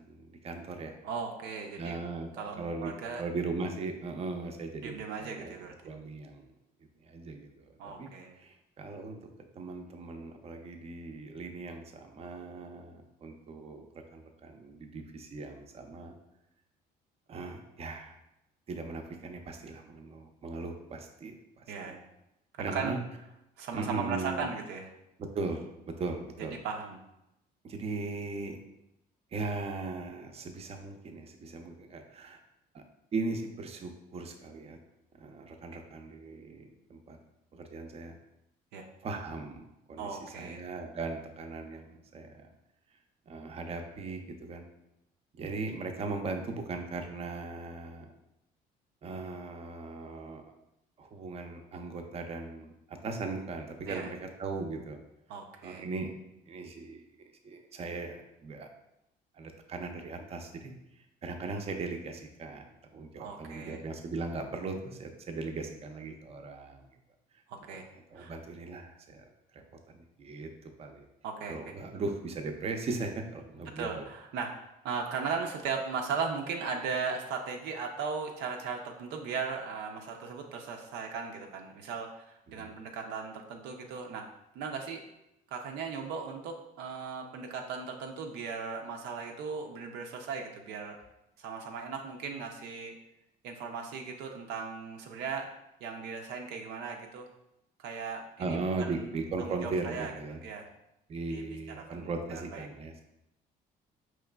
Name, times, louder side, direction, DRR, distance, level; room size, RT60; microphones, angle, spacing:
voice 1, 0.0-1.0 1.8-2.9 3.2-5.5 5.8-6.5 7.0-8.1 8.4-9.2 9.6-16.2 17.3-18.2 18.7-21.9 22.6-23.0 23.7-24.4 25.2-26.5 27.6-28.6 29.3-32.4 32.7-32.8 33.1-34.8 35.1-37.2 37.5-38.2 39.0-42.5 43.3-44.7 45.3-48.1 49.0-50.5 51.0-55.0 55.6-56.1 56.5-57.1 57.4-58.7 59.3-66.9 67.3-67.4 67.7-71.0 71.5-74.1 82.6-82.7 98.4-100.4 101.1-103.0, right 3 dB, 35° right, 4 dB, 0.5 m, -38 dB
voice 2, 1.0-1.9 2.4-3.2 4.8-5.7 7.8-8.3 21.7-22.0 22.6-23.0 23.6-24.9 26.6-27.0 38.7-38.9 40.0-40.6 53.9-54.1 55.3-55.8 63.2-63.8 67.5-67.8 68.2-68.4 71.2-71.7 73.8-84.3 84.6-85.0 85.5-91.0 91.4-92.9 93.4-95.5 95.8-97.3 97.8-99.1 99.4-100.1 100.4-100.6 101.3-101.4 101.7-102.7, right 5 dB, 85° right, 2 dB, 0.5 m, -37 dB
4.8 x 3.1 x 2.2 m, 0.86 s
cardioid pair, 110°, 17 cm